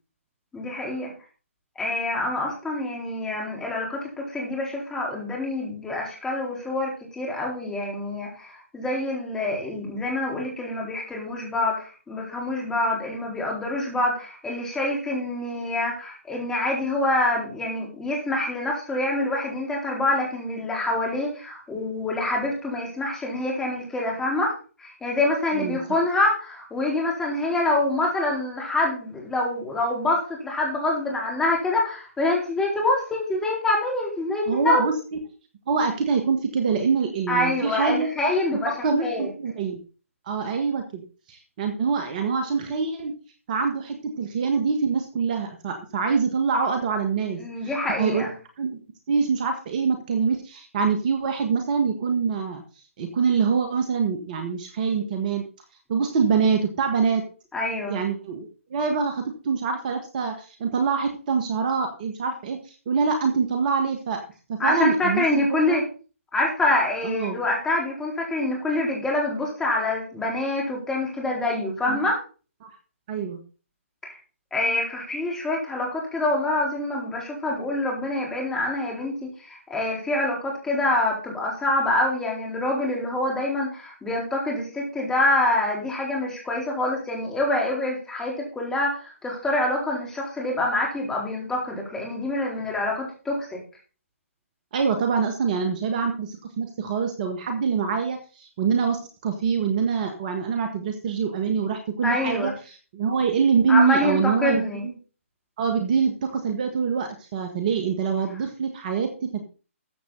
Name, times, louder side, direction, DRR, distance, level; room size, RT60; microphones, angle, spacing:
voice 1, 0.5-1.1 1.8-34.9 37.3-38.7 39.0-39.3 47.4-48.3 57.5-58.0 64.6-65.8 66.3-72.2 74.0-74.1 74.5-93.6 102.0-102.5 103.7-104.8, left 2 dB, 10° left, -2 dB, 4.5 m, -26 dB
voice 2, 34.5-34.9 35.7-38.1 38.8-39.8 40.3-43.1 43.5-47.7 48.0-48.2 48.6-48.8 49.1-52.6 53.0-55.4 55.9-57.2 57.9-64.2 64.5-65.8 67.0-67.4 71.9-72.0 73.1-73.4 94.7-104.9 105.6-109.4, right 5 dB, 35° right, 5 dB, 1.9 m, -25 dB
14.0 x 8.4 x 4.2 m, 0.37 s
figure-of-eight pair, 140°, 8 cm